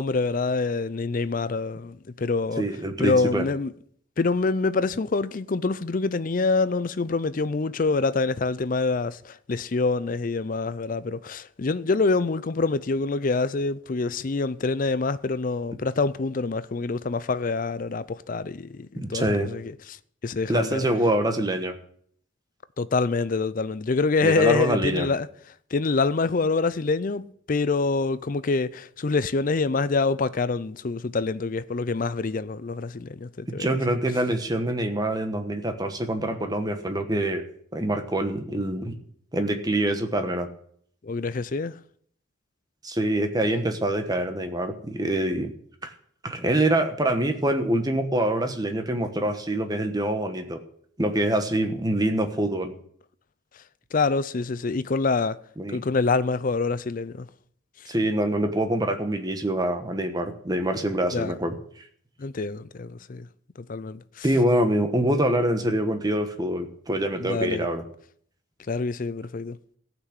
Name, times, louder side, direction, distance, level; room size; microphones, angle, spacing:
voice 1, 0.0-2.6 3.0-3.7 4.2-20.0 20.2-20.9 22.8-25.3 25.7-33.7 41.0-41.7 53.9-55.4 55.7-57.3 57.8-57.9 61.1-61.4 62.2-63.3 63.6-64.3 67.2-67.7 68.7-69.6, left 3 dB, 45° left, 0.5 m, -26 dB
voice 2, 2.6-3.4 19.0-19.5 20.5-21.7 24.2-25.1 33.6-37.4 37.7-38.9 39.3-40.5 42.8-45.5 46.2-50.6 51.0-52.7 55.6-55.8 57.9-61.9 64.2-67.8, right 1 dB, 20° right, 1.2 m, -25 dB
14.5 x 6.1 x 8.1 m
head